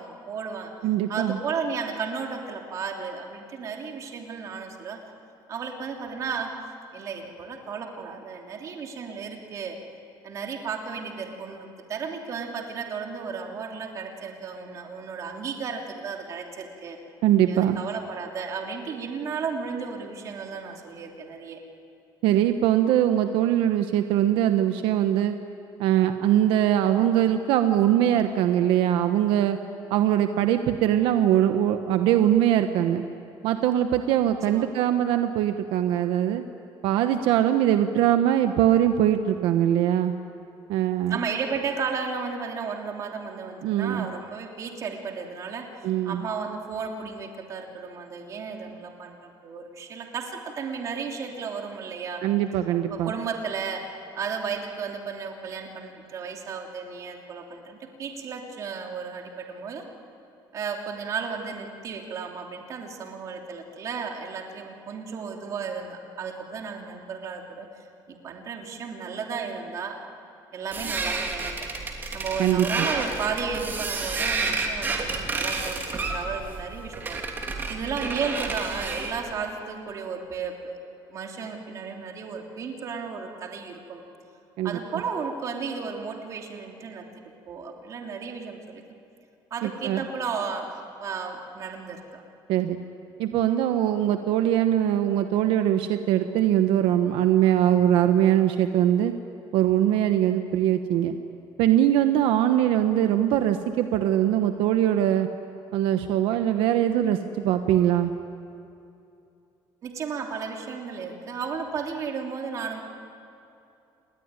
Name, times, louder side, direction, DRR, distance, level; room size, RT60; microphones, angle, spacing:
voice 1, 0.0-0.7 1.1-5.0 5.5-6.5 6.9-9.8 10.2-17.0 17.5-21.6 34.5-34.7 41.1-52.2 52.9-53.8 54.1-59.8 60.5-67.7 68.1-70.0 70.5-71.5 72.1-77.2 77.7-80.8 81.1-84.0 84.6-87.1 87.5-88.8 89.5-92.2 109.8-112.8, right 5 dB, 40° right, 2 dB, 3.1 m, -34 dB
voice 2, 0.8-1.4 17.2-17.8 22.2-25.3 25.8-29.6 29.9-33.0 33.4-36.4 36.8-40.1 40.7-41.2 43.6-44.1 45.8-46.2 52.2-53.1 72.4-72.9 84.6-84.8 89.6-90.0 92.5-92.8 93.2-99.1 99.5-101.2 101.6-105.3 105.7-108.1, right 11 dB, 80° right, 8 dB, 1.1 m, -22 dB
sound 1, 70.7-79.2, right 3 dB, 25° right, 3.0 m, -30 dB
28.5 x 21.0 x 9.7 m, 2.7 s
cardioid pair, 170°, 9 cm